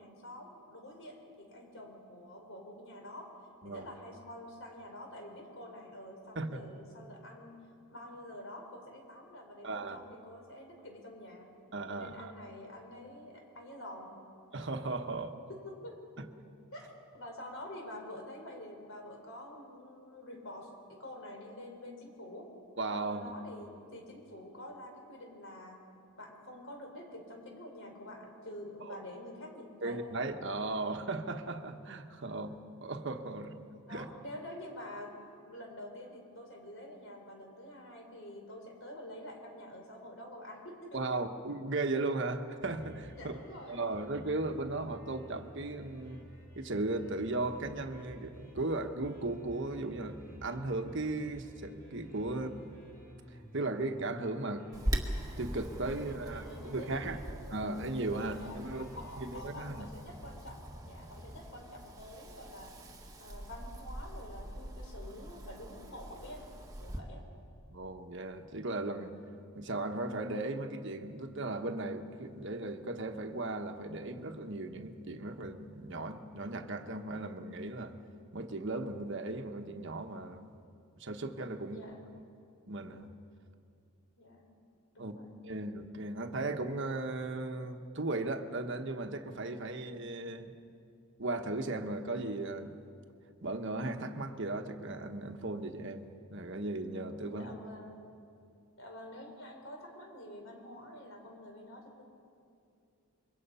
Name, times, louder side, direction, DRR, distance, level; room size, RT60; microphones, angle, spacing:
voice 1, 0.0-3.3 3.6-7.6 7.9-11.5 11.9-14.1 15.5-16.0 16.7-22.5 23.1-25.8 26.2-30.0 33.9-35.1 35.4-41.0 43.1-43.8 56.0-57.7 58.2-62.7 63.2-66.5 66.8-67.2 81.7-82.0 84.2-84.5 84.9-85.3 97.3-98.1 98.8-102.0, left 1 dB, 60° left, 2 dB, 4.6 m, -48 dB
voice 2, 9.6-10.0 11.7-12.3 14.5-15.4 16.2-16.3 22.8-23.3 28.8-29.0 29.8-33.6 33.9-34.1 40.9-43.3 43.7-46.2 46.6-52.6 53.3-54.7 55.4-57.2 57.5-58.9 59.2-59.9 67.7-69.1 69.5-78.0 78.3-80.4 81.0-81.8 82.7-83.1 85.0-85.1 85.4-90.5 91.2-92.7 93.4-97.5, right 2 dB, 55° right, 6 dB, 1.2 m, -36 dB
sound 1, 42.6-61.5, equal, 10° left, 5.2 m, -52 dB
Wind, 54.7-67.0, right 1 dB, 15° right, 1.7 m, -42 dB
26.5 x 23.0 x 5.6 m, 2.5 s
head